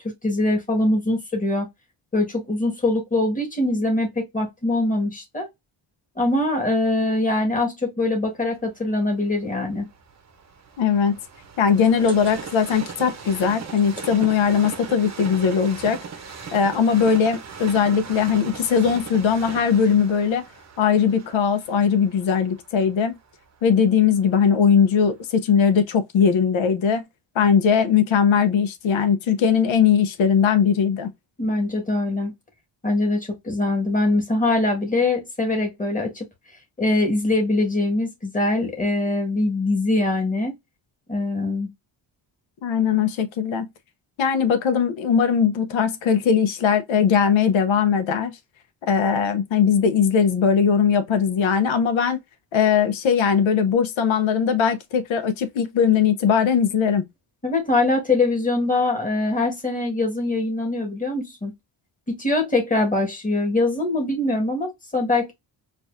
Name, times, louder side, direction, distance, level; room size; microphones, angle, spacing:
voice 1, 0.2-1.7 2.1-5.5 6.2-9.9 31.4-32.3 32.8-36.2 36.8-40.5 41.1-41.7 57.4-61.5 62.1-65.3, left 2 dB, 15° left, 1.4 m, -23 dB
Train, 8.6-24.5 25.1-25.2, right 6 dB, 35° right, 0.8 m, -39 dB
voice 2, 10.8-11.2 11.6-16.0 16.5-20.4 20.8-23.1 23.6-27.0 27.3-31.1 42.6-43.7 44.2-48.4 48.9-52.2 52.5-57.1, left 7 dB, 75° left, 0.9 m, -20 dB
sound 1, 11.9-12.8 13.1-13.2 13.5-15.0 15.7-15.8 16.0-16.1 16.3-16.5, right 2 dB, 10° right, 1.0 m, -41 dB
4.6 x 2.5 x 2.5 m
wide cardioid pair, 170°, 47 cm